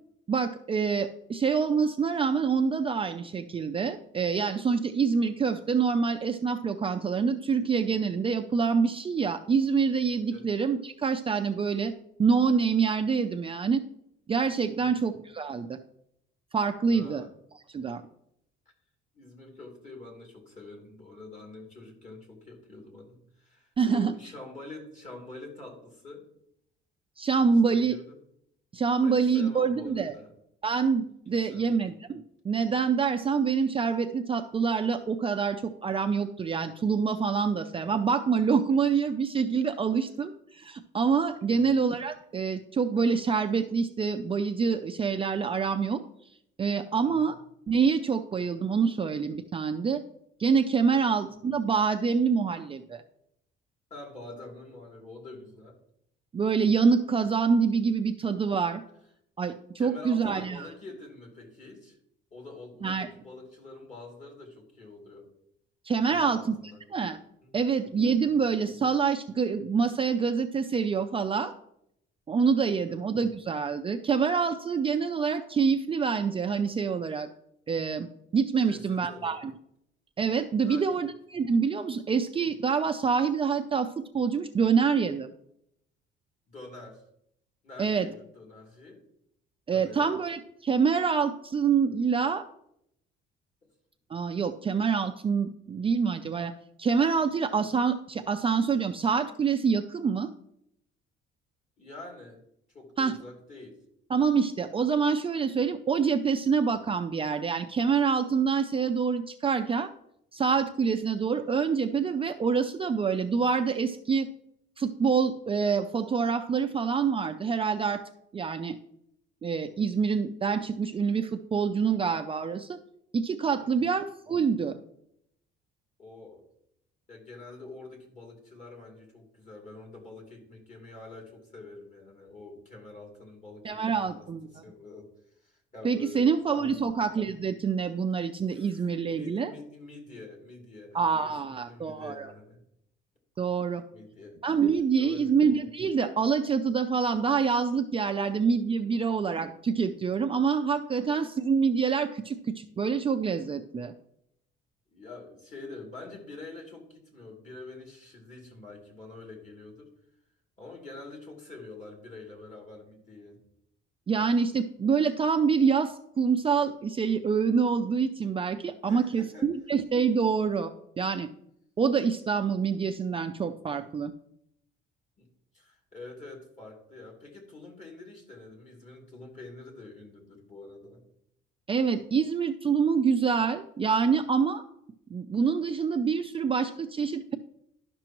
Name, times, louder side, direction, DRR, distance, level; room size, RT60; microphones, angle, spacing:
voice 1, 0.3-11.9 12.2-13.8 14.3-15.8 16.5-17.2 17.7-18.0 23.8-24.1 27.2-28.0 28.7-30.2 30.6-46.0 46.6-47.4 47.7-50.0 50.4-53.0 56.3-58.8 59.4-60.7 62.8-63.1 65.9-66.5 66.9-67.2 67.5-71.5 72.3-77.3 77.7-78.1 78.3-79.5 80.2-83.9 84.1-85.3 87.8-88.1 89.7-92.4 94.1-96.5 96.8-100.3 103.0-103.1 104.1-109.9 110.3-114.3 114.8-118.0 118.3-118.7 119.4-122.8 123.1-124.8 133.6-134.6 135.8-139.5 140.9-142.3 143.4-143.8 144.4-153.9 164.1-171.3 171.8-174.1 181.7-184.6 185.1-187.4, right 6 dB, 25° right, 6 dB, 0.5 m, -26 dB
voice 2, 14.7-15.0 16.9-17.3 19.1-26.3 27.7-28.2 29.0-30.3 31.3-31.9 41.5-41.7 47.0-47.3 50.8-51.1 53.9-55.8 59.8-62.0 62.3-65.3 66.0-66.8 67.4-67.7 68.2-68.3 72.8-73.0 78.6-79.4 80.6-81.1 86.5-87.0 87.6-89.0 89.7-90.1 101.8-102.4 102.7-103.8 123.6-123.9 124.2-124.4 126.0-126.5 127.1-134.3 134.5-136.7 138.5-142.6 143.9-144.4 145.0-145.4 149.0-149.1 154.9-159.9 160.6-163.4 168.9-169.6 175.2-175.3 175.5-181.0, left 2 dB, 35° left, 1 dB, 2.9 m, -46 dB
11.5 x 6.1 x 3.0 m, 0.74 s
cardioid pair, 115°, 21 cm